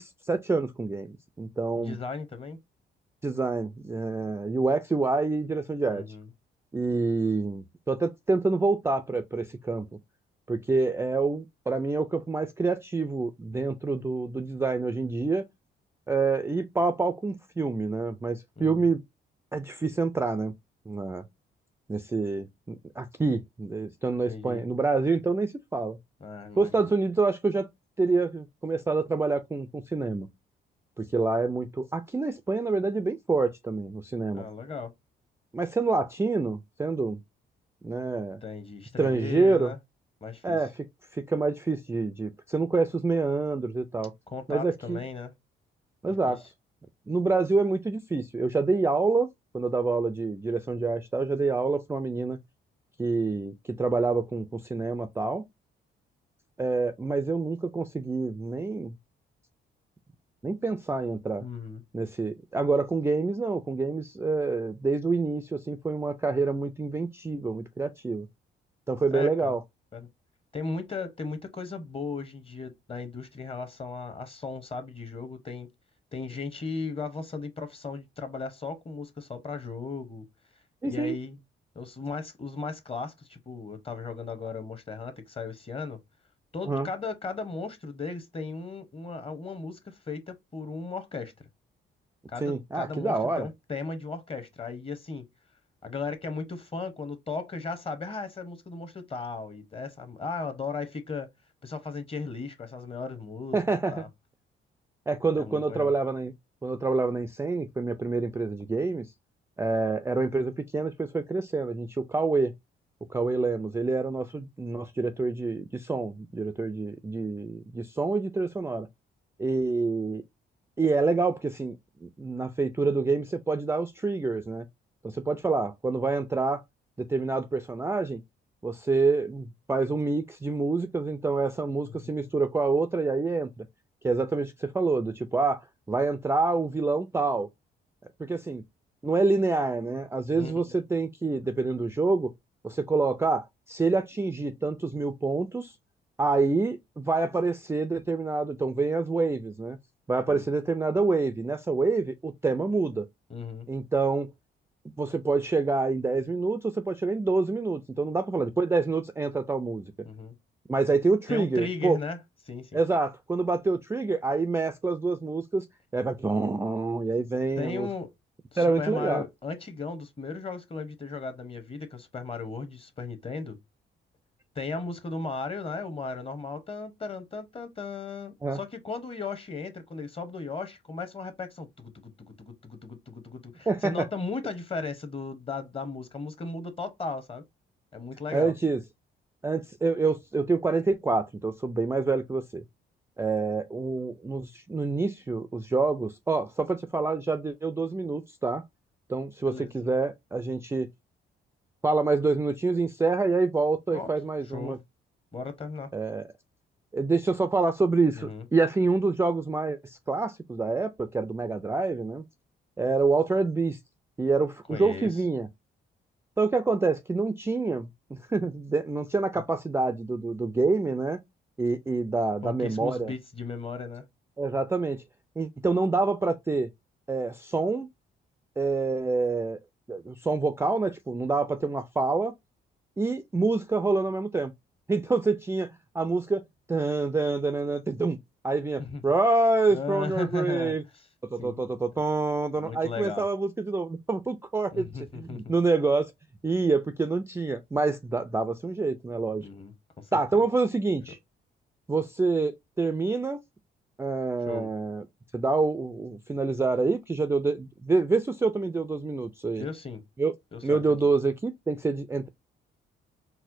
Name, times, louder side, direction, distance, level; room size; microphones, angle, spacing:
voice 1, 0.0-2.0 3.2-6.0 6.7-9.9 10.5-15.4 16.1-19.0 19.5-20.5 20.9-21.2 21.9-26.0 26.6-27.7 28.0-30.3 31.0-34.5 35.5-37.2 37.8-38.4 39.0-39.7 40.4-40.7 41.1-44.1 44.5-45.0 46.0-46.4 47.1-49.3 49.5-52.4 53.0-55.4 56.6-58.9 60.4-61.4 61.9-68.3 68.9-69.6 80.8-81.2 86.7-86.9 92.4-93.5 103.5-104.0 105.1-106.3 106.6-109.1 109.6-112.5 113.1-118.9 119.4-120.2 120.8-121.8 122.0-124.7 125.0-126.6 127.0-128.2 128.6-133.6 134.0-135.6 135.9-137.5 138.2-138.6 139.0-142.3 142.6-145.7 146.2-149.8 150.1-153.1 153.7-154.3 155.0-159.9 160.7-162.0 162.7-165.6 165.9-167.9 168.6-169.2 178.4-178.6 183.7-184.1 188.3-188.8 189.4-192.6 193.2-198.6 199.1-200.9 201.8-204.8 205.9-206.2 206.9-212.2 212.8-213.8 214.2-215.5 216.4-217.9 218.3-221.2 221.6-223.1 224.4-225.0 225.4-226.7 227.1-227.9 228.6-229.6 229.9-232.3 233.0-234.5 234.9-235.7 235.9-236.4 236.7-238.2 238.4-240.8 241.3-244.9 245.1-246.1 246.4-249.5 250.1-251.2 251.9-253.4 254.0-255.0 255.3-259.6 260.2-260.3 260.6-262.3, right 3 dB, 15° right, 0.3 m, -27 dB
voice 2, 1.8-2.6 5.9-6.3 18.6-18.9 24.3-24.6 26.2-26.9 34.3-34.9 38.4-39.8 40.2-40.6 44.3-45.3 46.0-46.4 61.4-61.8 69.1-69.5 69.9-70.1 70.5-75.7 76.1-80.2 80.8-81.4 81.7-86.0 86.5-91.3 92.3-95.2 95.8-101.3 101.6-103.6 103.9-104.1 105.4-105.9 131.8-132.1 140.3-140.8 150.3-150.4 153.3-153.7 160.0-160.3 161.3-162.2 162.4-162.7 167.6-168.1 168.5-173.6 174.5-187.4 187.9-188.5 199.4-199.7 203.9-204.1 204.5-204.8 205.3-205.9 208.1-208.5 214.7-215.1 222.4-224.0 238.8-239.0 239.7-241.0 241.4-241.6 242.6-243.2 244.7-245.5 249.4-250.4 254.5-254.7 259.6-260.0 260.5-260.8, left 4 dB, 30° left, 0.8 m, -36 dB
4.2 x 2.1 x 2.5 m
cardioid pair, 90°, 20 cm